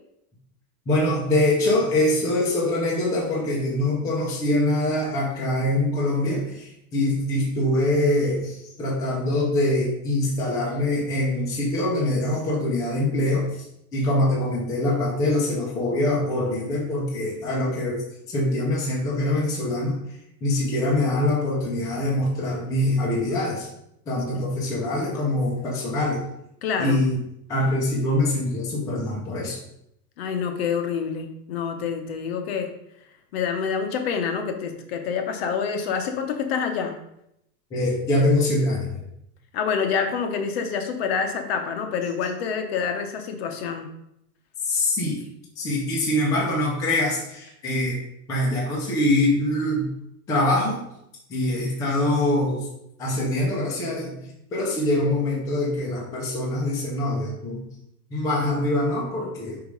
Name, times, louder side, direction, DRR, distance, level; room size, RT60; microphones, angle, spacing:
voice 1, 0.9-13.6 13.9-18.0 18.3-20.0 20.4-23.7 24.1-26.3 26.8-27.2 27.5-29.6 37.7-38.9 44.6-45.2 45.6-48.0 48.3-49.9 50.3-50.8 51.3-52.7 53.0-54.2 54.5-57.7 58.1-59.6, left 1 dB, 10° left, -4 dB, 0.6 m, -24 dB
voice 2, 26.6-27.0 30.2-32.7 33.3-37.0 39.5-43.9, left 6 dB, 40° left, 6 dB, 0.8 m, -27 dB
4.8 x 4.6 x 5.2 m, 0.78 s
supercardioid pair, 175°, 46 cm